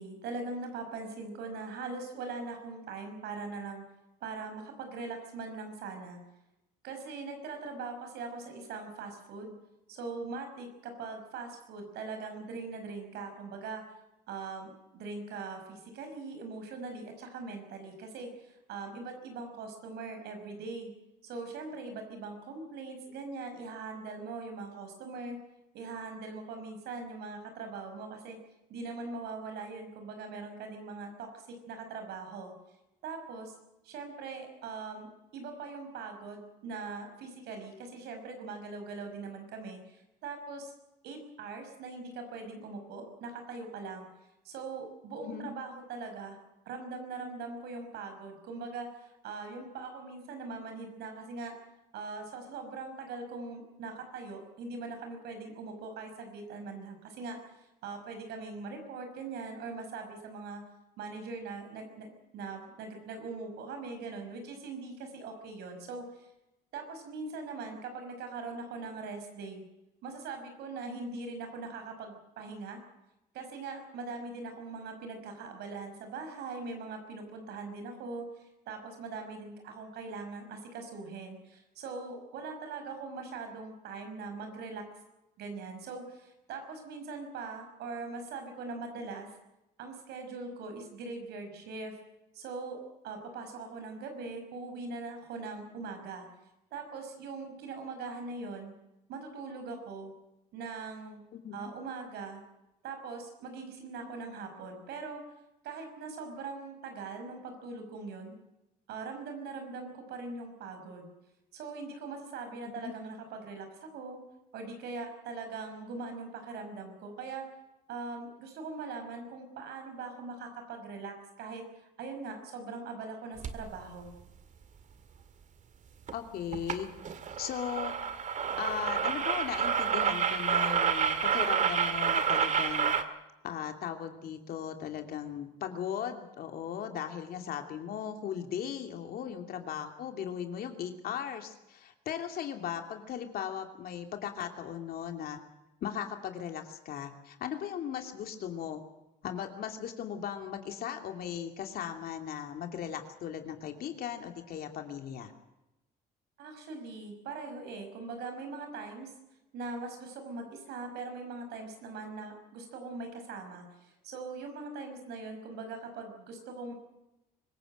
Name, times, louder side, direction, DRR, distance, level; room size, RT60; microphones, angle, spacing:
voice 1, 0.0-3.8 4.2-6.2 6.8-9.5 9.9-13.8 14.3-20.9 21.2-25.4 25.7-28.4 28.7-32.5 33.0-33.5 33.8-40.7 41.0-44.1 44.4-46.4 46.7-51.5 51.9-60.6 61.0-66.3 66.7-69.6 70.0-72.8 73.3-84.8 85.4-89.3 89.8-91.9 92.3-96.3 96.7-98.7 99.1-100.1 100.5-101.2 101.5-102.4 102.8-105.2 105.6-108.3 108.9-111.1 111.5-113.7 113.9-114.2 114.5-117.5 117.9-124.1 156.4-159.1 159.5-166.7, right 4 dB, 75° right, 5 dB, 5.5 m, -41 dB
voice 2, 101.3-101.7 112.7-112.9 126.1-126.9 127.4-127.9 128.6-132.9 133.4-145.4 145.8-148.8 149.2-155.3, left 9 dB, 65° left, 5 dB, 2.9 m, -37 dB
sound 1, 123.4-123.6 126.1-126.2 126.5-126.8 127.0-133.0, right 7 dB, 45° right, 2.1 m, -29 dB
25.0 x 16.5 x 7.8 m, 0.93 s
cardioid pair, 110°, 17 cm